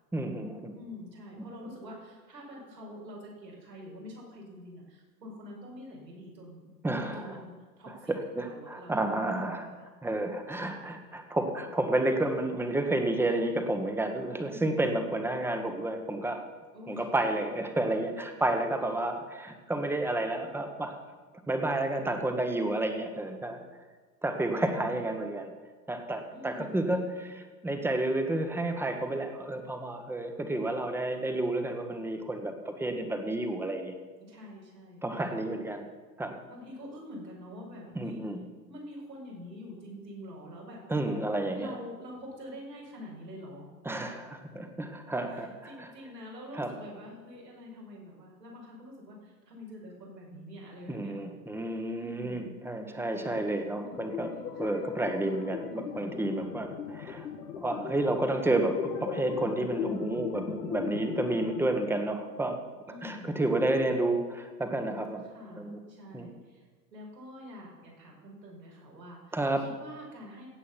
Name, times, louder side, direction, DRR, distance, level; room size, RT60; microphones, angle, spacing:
voice 1, 0.1-0.7 6.8-7.3 8.1-9.7 10.0-16.4 16.9-21.0 21.5-23.6 24.2-25.5 25.9-34.0 35.0-35.8 36.2-36.4 37.9-38.4 40.9-41.7 43.8-45.9 46.5-46.7 50.9-54.3 54.6-57.3 57.6-62.6 63.0-65.2 65.6-65.8 66.1-66.3 69.3-69.6, right 2 dB, 5° right, 6 dB, 1.3 m, -31 dB
voice 2, 0.7-6.7 7.1-9.9 10.5-10.9 16.7-17.1 18.8-18.9 24.6-25.0 26.3-26.8 34.2-35.0 36.5-38.2 38.7-40.8 41.5-43.7 45.3-51.1 52.0-52.5 53.1-53.8 54.5-54.9 56.1-56.5 62.9-63.3 65.2-70.5, left 1 dB, 85° right, -3 dB, 5.3 m, -46 dB
sound 1, 53.8-61.7, left 8 dB, 65° left, 2.0 m, -38 dB
16.0 x 8.4 x 5.7 m, 1.4 s
figure-of-eight pair, 105°, 49 cm